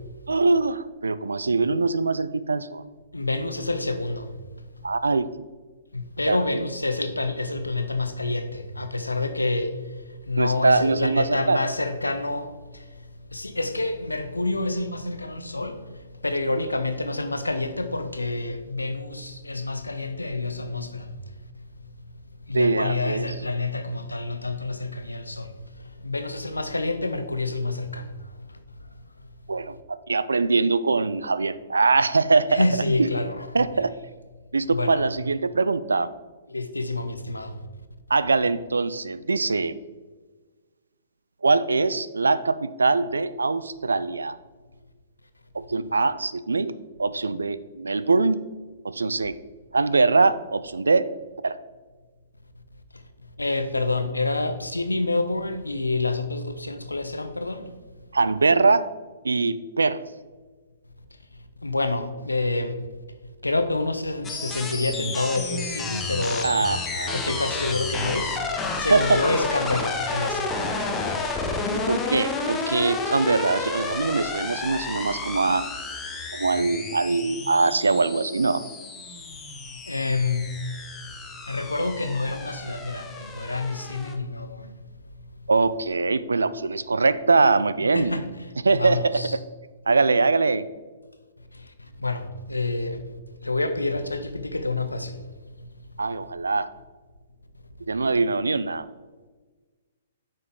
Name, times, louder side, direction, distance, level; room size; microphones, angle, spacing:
voice 1, 0.3-2.8 4.8-5.3 6.3-6.6 10.4-11.7 22.5-23.3 29.5-32.6 33.0-33.1 33.5-33.9 34.5-36.1 38.1-39.8 41.4-44.4 45.5-46.7 47.0-48.4 48.8-49.4 49.7-51.1 51.4-51.6 58.1-58.8 59.2-60.0 66.4-67.2 68.9-69.2 71.7-75.7 76.3-78.6 85.5-88.2 88.6-89.3 89.9-90.6 96.0-96.7 97.9-98.9, right 3 dB, 80° right, 0.4 m, -22 dB
voice 2, 3.1-4.3 5.9-9.7 10.3-12.5 13.3-15.8 16.2-21.1 22.5-25.5 26.0-28.1 32.5-33.5 34.7-35.0 36.5-37.5 53.4-57.6 61.6-62.8 63.4-66.6 67.1-68.4 68.7-70.5 79.9-80.6 81.5-84.7 87.9-88.3 88.7-89.4 92.0-93.1 93.4-95.2, left 2 dB, 85° left, 0.8 m, -27 dB
sound 1, 64.2-84.1, left 3 dB, 15° left, 0.9 m, -31 dB
9.3 x 5.4 x 3.6 m
figure-of-eight pair, 120°, 0 cm